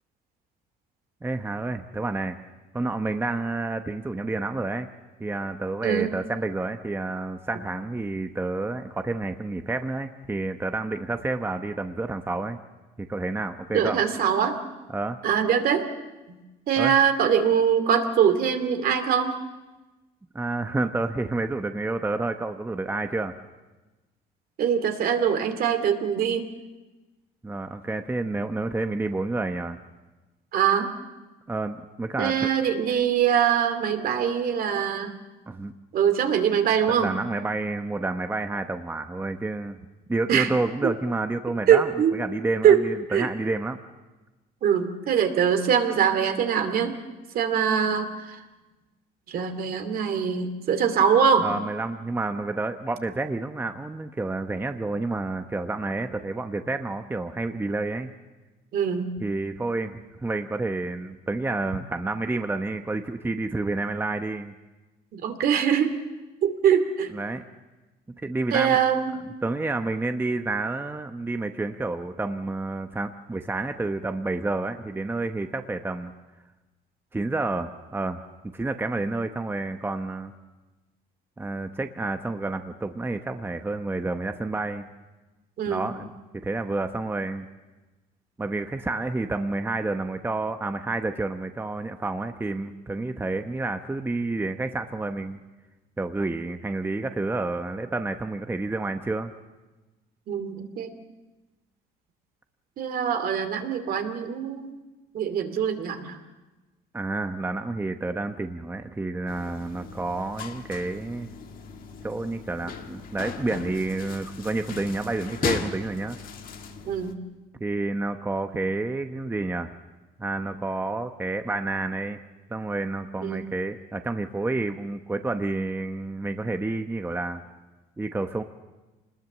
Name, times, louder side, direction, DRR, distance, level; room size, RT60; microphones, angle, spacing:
voice 1, 1.2-2.4 2.7-4.9 5.2-12.6 13.0-14.0 14.9-15.2 16.8-17.0 20.3-23.3 27.4-29.8 31.5-32.5 35.5-35.7 36.9-39.8 40.1-43.8 51.4-58.1 59.2-64.6 67.1-67.4 68.2-68.8 69.4-76.1 77.1-78.2 78.5-80.3 81.4-84.9 85.7-86.1 86.4-87.5 88.4-95.4 96.0-99.3 106.9-111.3 112.0-116.2 117.6-119.7 120.2-122.2 122.5-127.4 128.0-128.4, right 2 dB, 10° right, 7 dB, 1.0 m, -29 dB
voice 2, 13.7-14.6 15.2-15.9 16.3-16.4 16.7-19.3 24.6-26.5 30.5-30.9 32.2-35.1 35.9-37.1 40.3-40.5 40.8-40.9 41.7-42.2 42.6-43.3 44.6-47.0 47.3-48.4 49.3-51.5 58.7-59.1 65.1-65.9 66.4-67.1 68.5-69.1 85.6-85.9 100.3-100.9 102.8-104.7 105.1-106.2 116.8-117.2 123.2-123.5, right 8 dB, 60° right, 8 dB, 2.5 m, -23 dB
sound 1, 109.3-117.1, left 6 dB, 55° left, 1.9 m, -37 dB
26.0 x 20.5 x 7.3 m, 1.1 s
cardioid pair, 110°, 17 cm